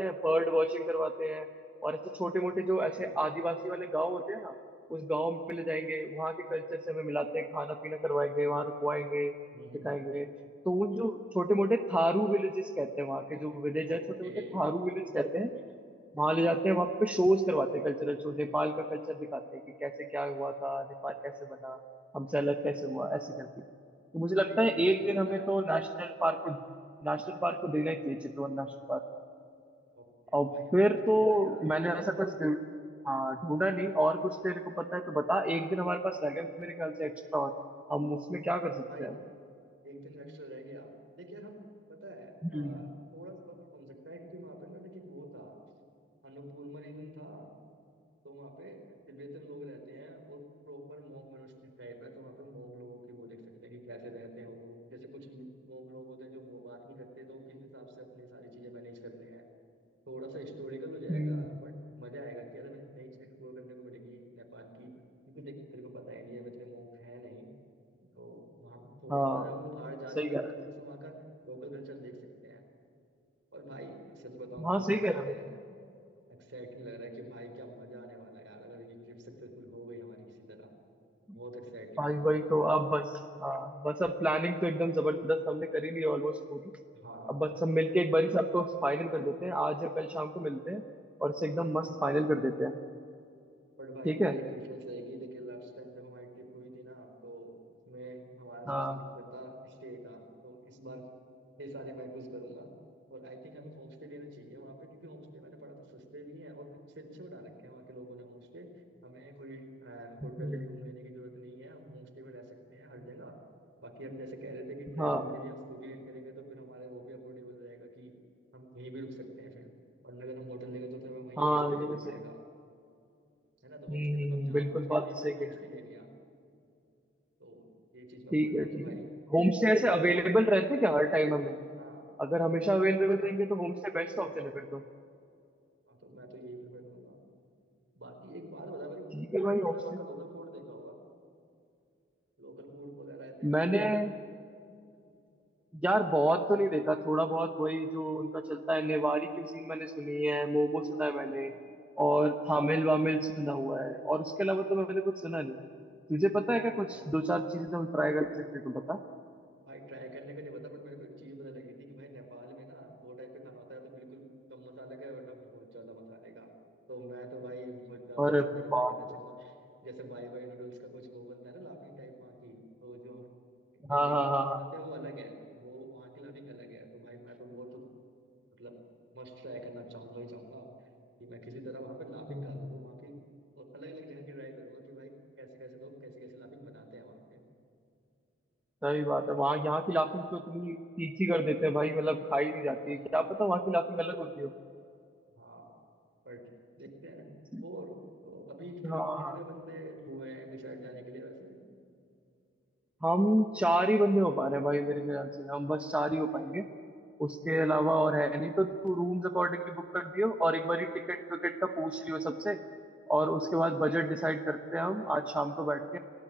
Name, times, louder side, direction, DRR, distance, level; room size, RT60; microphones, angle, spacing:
voice 1, 0.0-1.5 1.8-4.5 4.9-9.3 9.8-10.3 10.6-15.5 16.1-21.3 21.6-21.8 22.1-23.5 24.1-26.6 27.0-29.0 30.3-32.6 33.0-37.5 37.9-39.1 42.4-42.9 61.1-61.4 69.1-69.5 70.2-70.5 74.6-75.4 81.3-81.4 82.0-86.7 87.3-90.8 91.2-92.7 94.0-94.3 98.7-99.0 110.4-110.6 115.0-115.2 121.4-122.0 123.9-125.4 128.3-129.0 129.3-131.6 132.2-134.8 139.1-139.8 143.4-144.1 145.7-151.5 152.0-155.6 156.1-159.0 168.2-168.9 173.9-174.6 182.3-182.4 188.8-194.5 197.5-197.6 198.8-199.3 203.0-206.7 207.2-212.6 213.1-216.0, right 1 dB, 5° right, 5 dB, 0.9 m, -30 dB
voice 2, 2.8-3.2 9.5-9.9 13.9-14.6 24.4-25.4 29.9-31.7 38.9-39.2 39.8-41.6 41.9-45.6 46.2-47.5 48.2-59.5 60.1-64.9 65.3-67.5 68.0-72.6 73.5-75.5 76.3-80.7 81.3-82.3 86.9-87.4 91.9-92.2 93.8-97.6 97.8-101.0 101.6-102.7 103.1-108.7 109.0-113.4 113.8-118.1 118.5-119.7 120.0-122.4 123.6-126.1 127.4-127.7 127.9-129.1 129.6-130.4 131.8-133.4 135.9-137.2 137.9-139.0 139.6-141.0 142.4-143.9 151.3-151.5 156.9-157.1 159.7-166.5 166.9-169.5 169.8-173.3 173.8-174.3 174.6-177.8 178.5-180.7 181.2-183.1 183.5-187.4 192.8-193.1 195.4-195.7 196.2-196.4 196.8-197.3 197.6-198.0 198.2-201.6 206.3-206.5, right 1 dB, 70° right, 5 dB, 4.4 m, -46 dB
30.0 x 18.0 x 8.8 m, 2.5 s
head